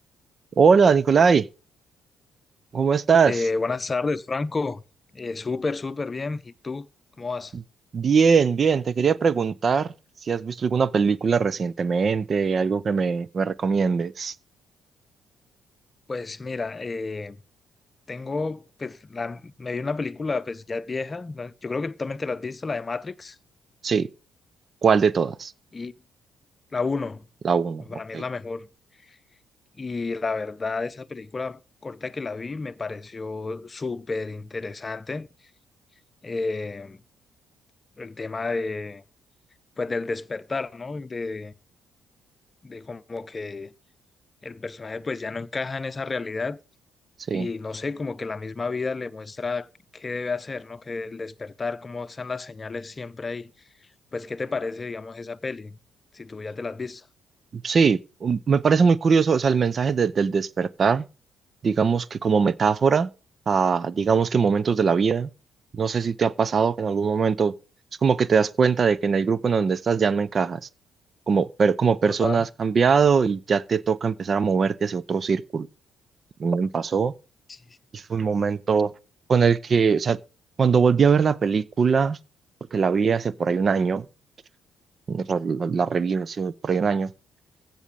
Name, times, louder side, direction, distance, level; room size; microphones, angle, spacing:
voice 1, 0.6-1.5 2.7-3.4 7.5-7.6 7.9-9.9 10.2-14.3 23.8-24.1 24.8-25.5 27.4-27.8 28.1-28.2 47.3-47.5 57.5-61.0 61.6-63.1 63.5-65.3 65.7-67.5 68.0-70.6 71.3-75.7 76.4-77.1 77.9-78.9 79.3-80.2 80.6-82.2 82.7-84.0 85.1-87.1, right 5 dB, 45° right, 0.6 m, -21 dB
voice 2, 3.3-4.8 5.1-6.9 7.2-7.5 16.1-17.4 18.1-23.4 25.7-25.9 26.7-27.3 27.9-28.7 29.1-29.2 29.8-35.3 36.2-37.0 38.0-39.0 39.8-41.5 42.6-43.7 44.4-46.6 47.3-49.7 49.9-53.5 54.1-55.8 56.1-57.1 72.1-72.5 77.5-77.6, left 3 dB, 30° left, 0.7 m, -31 dB
15.5 x 7.0 x 5.3 m
figure-of-eight pair, 45°, 0 cm